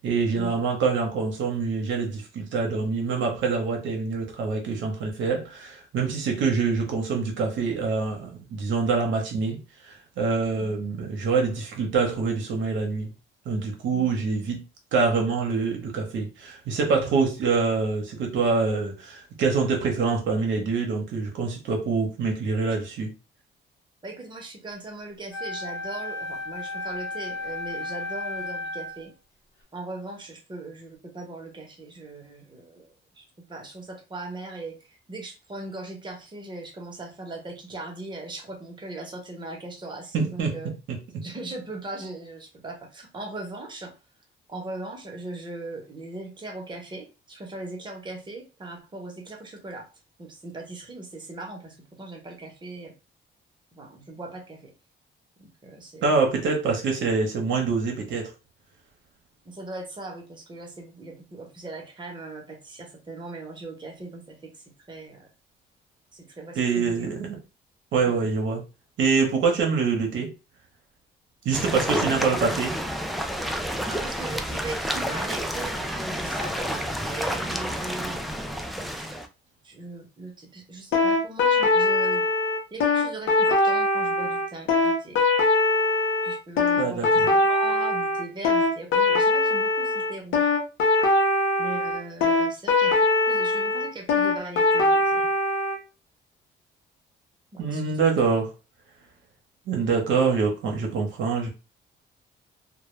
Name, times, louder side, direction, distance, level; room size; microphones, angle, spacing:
voice 1, 0.0-13.1 13.5-14.6 14.9-23.1 40.1-41.2 56.0-58.3 66.6-67.4 67.9-68.6 69.0-70.3 71.4-72.8 86.8-87.3 97.6-98.5 99.7-101.5, right 4 dB, 75° right, 0.8 m, -25 dB
voice 2, 24.0-29.1 29.7-40.7 41.2-43.9 44.5-49.9 50.2-52.9 53.7-54.7 55.4-56.3 59.4-64.5 64.9-65.3 66.1-67.1 68.0-68.3 71.7-71.9 73.9-78.2 78.8-79.2 79.6-82.3 82.7-85.2 86.2-90.5 91.6-92.9 93.2-95.3 97.5-98.0, right 2 dB, 25° right, 0.9 m, -39 dB
Wind instrument woodwind instrument, 25.3-29.1, left 2 dB, 55° left, 1.1 m, -34 dB
sound 1, 71.5-79.3, equal, ahead, 0.3 m, -29 dB
sound 2, 80.9-95.8, left 2 dB, 80° left, 0.7 m, -22 dB
2.2 x 2.2 x 3.1 m
cardioid pair, 90°, 20 cm